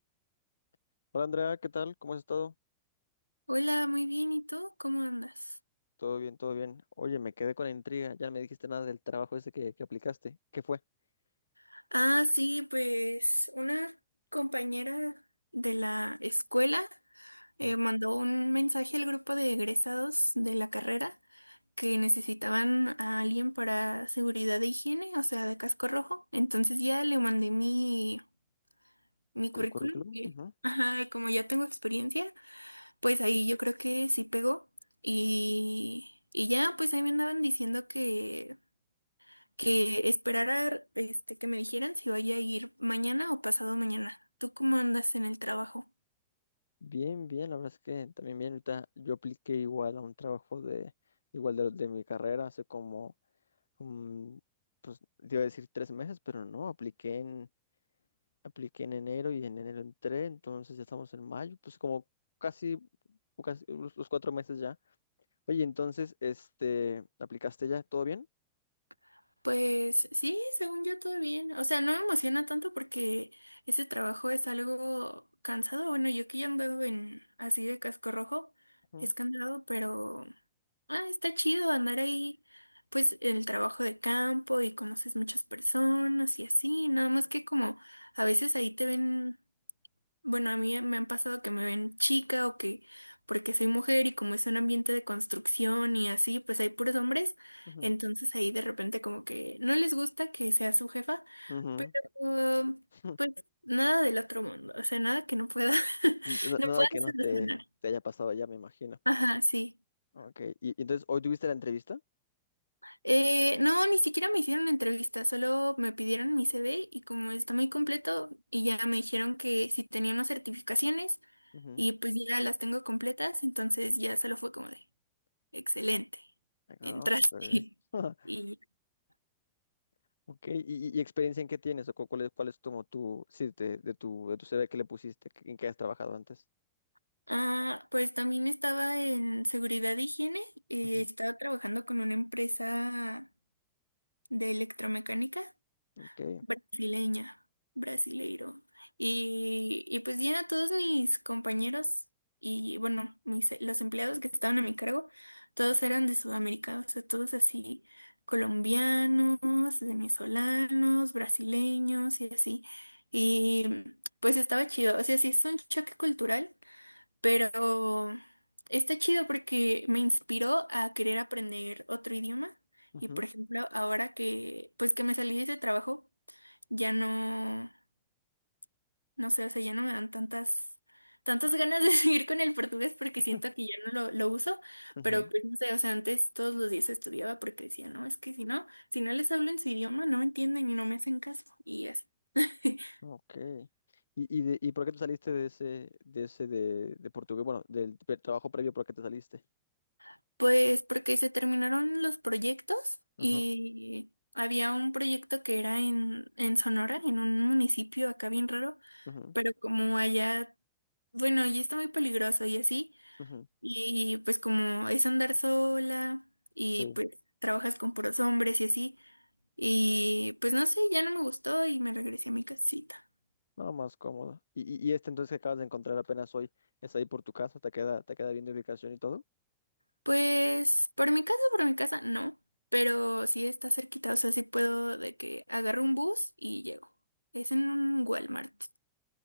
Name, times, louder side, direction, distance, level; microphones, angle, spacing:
voice 1, 1.1-2.5 6.0-10.8 17.6-17.7 29.5-30.5 46.8-50.9 51.3-53.1 53.8-54.4 54.8-57.5 58.6-62.0 62.4-62.9 63.4-64.8 65.5-68.3 78.9-79.1 97.7-97.9 101.5-101.9 103.0-103.2 106.3-107.5 107.8-109.0 110.1-112.0 121.5-121.9 126.8-127.6 127.9-128.4 130.3-136.4 140.9-141.1 146.0-146.4 172.9-173.3 183.3-183.4 185.0-185.2 193.0-193.7 194.2-199.4 203.3-203.4 209.1-209.3 213.2-213.5 216.8-217.0 223.6-226.5 226.8-229.2, left 6 dB, 70° left, 1.2 m, -36 dB
voice 2, 3.5-5.5 11.7-13.9 14.3-15.2 15.5-16.9 17.2-28.2 29.3-30.3 30.6-34.6 35.0-38.6 39.3-45.8 69.4-78.5 79.0-80.3 80.9-82.6 82.9-89.4 90.2-102.8 103.2-103.3 103.6-107.6 109.1-109.7 112.8-121.1 121.8-124.8 125.5-126.2 126.8-127.7 128.3-128.5 137.3-143.3 144.3-145.5 146.0-146.1 146.5-147.4 147.8-151.9 152.4-163.9 164.2-168.3 168.7-172.5 173.0-176.0 176.4-177.7 179.2-180.6 181.3-192.0 192.3-193.0 200.0-202.9 203.2-204.1 204.3-209.1 209.3-210.5 211.1-213.2 213.6-216.2 216.6-217.1 217.4-219.0 219.6-223.0 230.1-232.3 232.7-236.8 237.3-238.5, equal, 90° left, 2.8 m, -31 dB
figure-of-eight pair, 90°, 0 cm